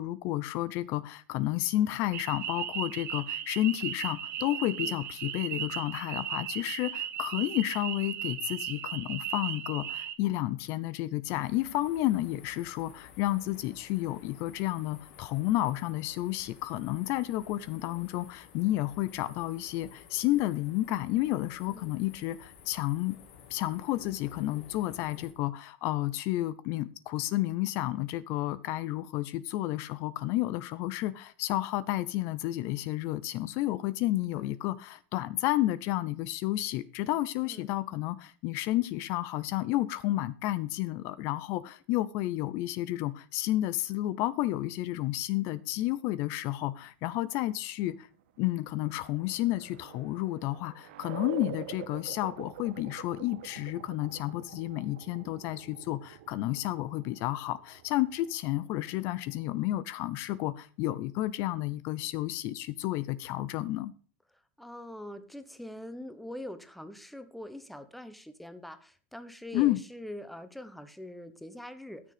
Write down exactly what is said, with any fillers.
如果说这个可能心态上，包括这个身体上都会比较疲惫的一个状态的话，其实可以稍微给自己可能放一个一两天的这个假。一方面呢，也是说让自己去有一个这样的头脑上的休息，可能在这个过程当中，你也会找到一些新的灵感。因为有的时候可能一直强强迫自己可能坐在这个呃去冥苦思冥想的这个该如何去做的时候，可能有的时候是消耗殆尽了自己的一些热情。所以我会建议你有一个短暂的这样的一个休息，直到休息到可能你身体上好像又充满干劲了，然后又会有一些这种新的思路，包括有一些这种新的机会的时候，然后再去嗯，可能重新的去投入的话，可能你的这个效果会比说一直可能强迫自己每一天都在去做，可能效果会比较好。像之前或者是这段时间有没有尝试过有一个这样的一个休息去做一个调整呢？哦，之前我有尝试过一小段时间吧，当时也嗯，是呃，正好是节假日，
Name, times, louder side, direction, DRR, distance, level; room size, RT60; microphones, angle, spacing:
voice 1, 0.0-23.2 23.5-48.1 48.4-63.9 69.5-69.8, left 16 dB, 50° left, 16 dB, 0.6 m, -31 dB
sound 1, 2.1-10.2, right 10 dB, 35° right, 1.2 m, -36 dB
sound 2, 11.3-25.3, left 7 dB, 70° left, 2.9 m, -54 dB
voice 2, 37.4-37.8 64.6-72.0, left 1 dB, ahead, 10 dB, 1.1 m, -44 dB
ice fx, 48.4-59.8, right 11 dB, 75° right, 1.3 m, -47 dB
13.5 x 6.6 x 5.0 m, 0.43 s
supercardioid pair, 145°, 6 cm